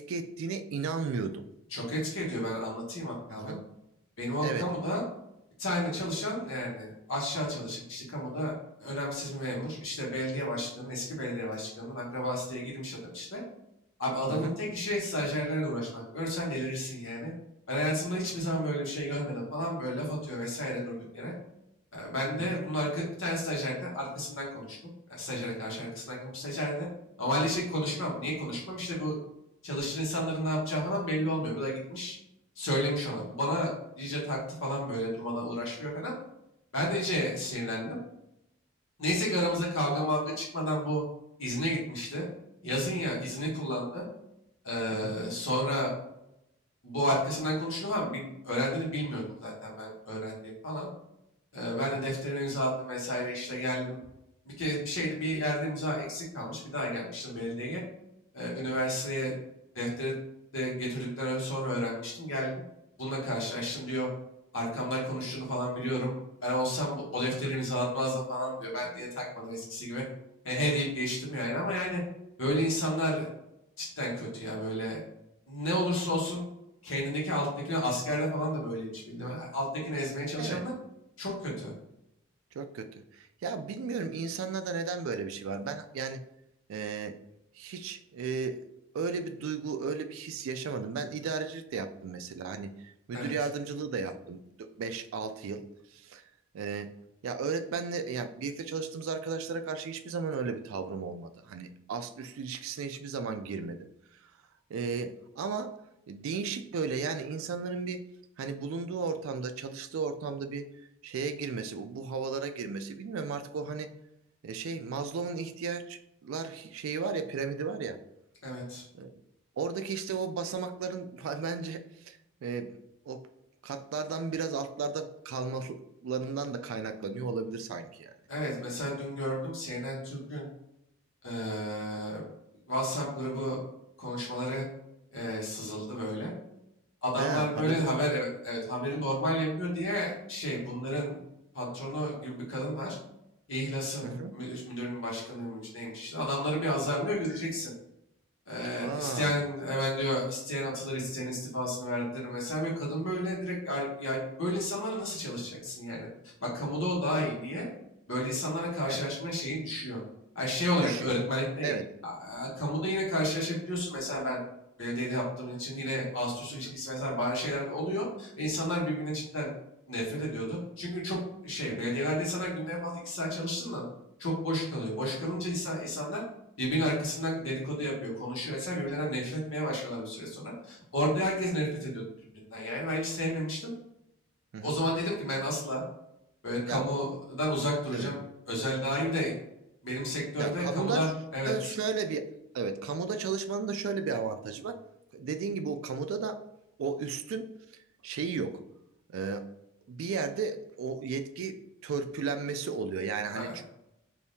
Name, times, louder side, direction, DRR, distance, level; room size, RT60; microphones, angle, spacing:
voice 1, 0.0-1.4 3.3-3.7 4.4-4.7 14.3-14.6 22.4-22.7 44.9-45.2 67.3-67.4 79.2-79.5 80.4-80.7 82.5-86.2 86.7-87.2 87.6-88.6 88.9-92.7 93.1-95.6 95.9-96.3 96.5-96.9 97.2-103.9 104.7-105.7 106.1-108.0 108.4-110.7 111.0-113.9 114.4-118.0 118.9-119.1 119.6-122.7 123.1-123.2 123.6-128.1 137.2-137.9 144.0-144.3 148.8-149.4 158.9-159.0 160.8-161.1 161.6-161.9 166.7-166.8 171.7-171.8 184.5-184.7 186.7-186.8 187.9-188.1 190.4-191.1 191.4-194.8 195.1-196.4 196.8-197.5 198.0-198.6 199.1-199.5 199.9-201.6 201.8-203.6, right 5 dB, 75° right, 9 dB, 0.3 m, -34 dB
voice 2, 1.7-3.5 4.2-5.0 5.6-8.5 8.8-13.4 14.0-17.3 17.7-21.3 21.9-26.9 27.2-29.2 29.6-32.2 32.6-33.7 34.0-36.1 36.7-38.0 39.0-41.0 41.4-42.3 42.6-44.0 44.6-45.9 46.8-50.9 51.5-54.0 54.6-57.8 58.3-59.3 59.7-60.1 60.5-62.6 63.0-64.1 64.5-70.0 70.4-72.0 72.4-73.3 73.8-75.0 75.5-76.4 76.8-80.7 81.2-81.7 93.1-93.3 118.4-118.8 128.3-130.5 131.2-132.2 132.7-133.6 134.0-134.6 135.1-136.3 137.0-141.2 141.5-143.0 143.5-147.7 148.5-156.1 156.4-157.7 158.1-160.0 160.3-161.7 162.0-164.4 164.8-169.5 169.9-173.8 174.2-176.2 176.6-182.0 182.5-183.7 184.6-185.8 186.4-188.2 188.5-189.3 189.8-191.7 203.3-203.5, equal, 75° left, -4 dB, 1.3 m, -32 dB
3.5 x 2.7 x 2.7 m, 0.82 s
head